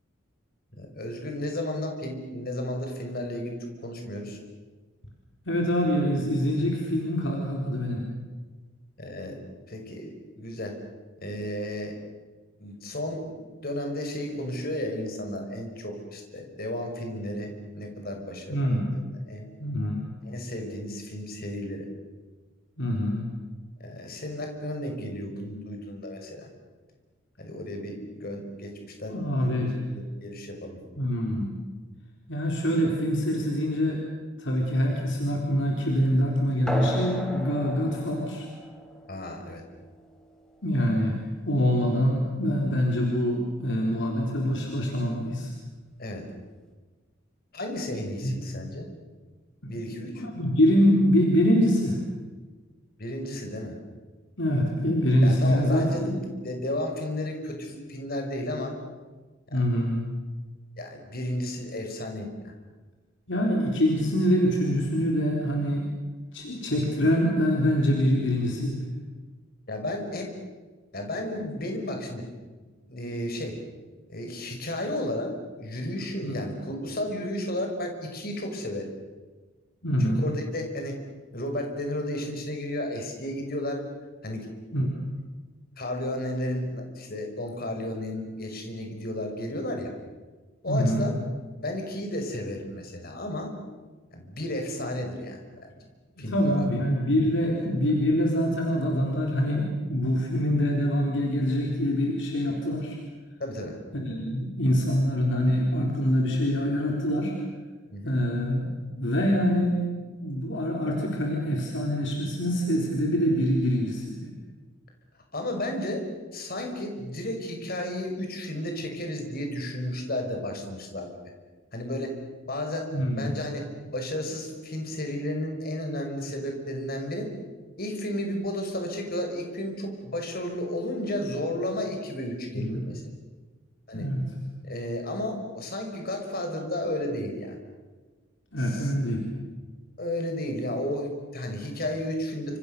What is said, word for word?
Özgür ne zamandan film, ne zamandır filmlerle ilgili çok konuşmuyoruz. Evet abi ya iz- izleyecek filmim kal- kalmadı benim. Ee, peki güzel. Ee, son dönemde şeyi konuşuyor ya insanlar en çok işte devam filmleri ne kadar başarılı Hmm. ya da en, Hı hı. en sevdiğiniz film serileri. Hı hı. Ee, senin aklına ne geliyor bunu duyduğunda mesela? Hadi oraya bir gö- geçmişten Abi günümüze giriş yapalım. hmm. Yani şöyle film serisi deyince tabii ki herkesin aklına ki benim de aklıma gelen şey Ga- Godfather. Aa, evet. Yani o olmadan ben, bence bu e, muhabbete baş, başlamamalıyız. Evet. Hangisi en iyisiydi sence? Bir iki üç. Abi birin, bir, birincisi. Birincisi değil mi? Evet bir, Ya birincisi yani tamam, bence zaten. de, de- devam filmleri kötü filmler değil ama Hı yani, hı. yani birincisi efsaneydi ya. Yani ikincisini ve üçüncüsünü de hani ç- çektiren ben, bence biri birincisiydi. Ya ben hep ya ben benim bak şimdi e, şey e, hikaye olarak yürüyüşü yani kurgusal yürüyüş olarak ben ikiyi çok severim. Hı hı. Çünkü orada de hani Robert De Niro da işin içine giriyor. Eskiye gidiyorlar. Hani Hı hı. Corleone'lerin işte Don Corleone'nin geçtiğine gidiyorlar, geliyorlar ya. Hı O hı. açıdan ben ikiyi de severim mesela ama yani bir efsanedir yani bence film Tabii olarak. abi yani birle bir, birle zaten ad- adamlar hani bu filmin de devam ge- gelecek diye bir şey yaptılar. Tabii tabii. Ee, insanların hani aklında bir şey ya- yarattılar. Hı Ee, hı. ve yani bu ar- artık hani efsaneleşmesinin se- sebebi de biri birincisiydi. Ama bence sanki direkt hikayeyi üç filmde çekeriz diye düşünmüşler de başlamışlar gibi. Hani böyle bazen Hmm. bence hani başarısız film serilerinin en önemli sebeplerinden biri ilk filmi bir bodoslama çekiyorlar. İlk film çok başarılı olunca zorlama iki ve üç Hı geliyor hı. mesela. Hani Evet. e, ama sanki Godfather'da öyle değil yani. Evet öyle değil. Öyle değil ya, o hani hikayeyi üç filmde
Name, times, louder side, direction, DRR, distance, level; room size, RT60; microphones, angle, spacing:
voice 1, 0.8-3.6 3.8-4.4 9.0-9.4 9.7-10.7 11.2-12.0 12.6-18.5 18.9-19.5 20.2-21.8 23.8-26.5 27.4-28.7 29.0-30.8 39.1-39.6 46.0-46.2 47.5-48.9 49.7-50.2 53.0-53.8 55.2-58.8 59.5-59.6 60.8-62.5 69.7-70.3 70.9-72.2 72.9-73.6 74.1-75.3 75.6-78.8 80.0-80.9 81.3-83.8 84.2-84.5 85.8-89.9 90.6-91.2 91.6-93.5 94.1-95.7 96.2-96.6 97.2-97.3 103.4-103.8 107.9-108.2 115.3-116.0 116.3-121.1 121.7-122.1 122.5-122.9 123.2-123.6 123.9-127.3 127.8-133.0 133.9-134.1 134.6-137.6 138.6-138.9 140.0-142.6, left 1 dB, 50° left, 3 dB, 5.9 m, -33 dB
voice 2, 5.5-8.0 18.5-18.9 19.6-20.0 22.8-23.3 29.1-29.7 31.0-31.5 32.3-34.0 34.4-38.5 40.6-45.5 48.2-48.3 49.6-49.7 50.1-52.0 54.4-56.1 59.5-59.9 63.3-65.9 66.3-68.9 76.2-76.3 79.8-80.2 84.7-84.9 90.7-91.1 96.2-103.0 103.9-107.3 108.0-108.7 109.0-109.8 110.2-114.3 122.9-123.4 132.5-132.8 133.9-134.2 138.5-139.3, equal, 65° left, 0 dB, 4.1 m, -25 dB
sound 1, 36.7-41.7, left 1 dB, 5° left, 3.9 m, -36 dB
29.0 x 27.0 x 6.9 m, 1.3 s
head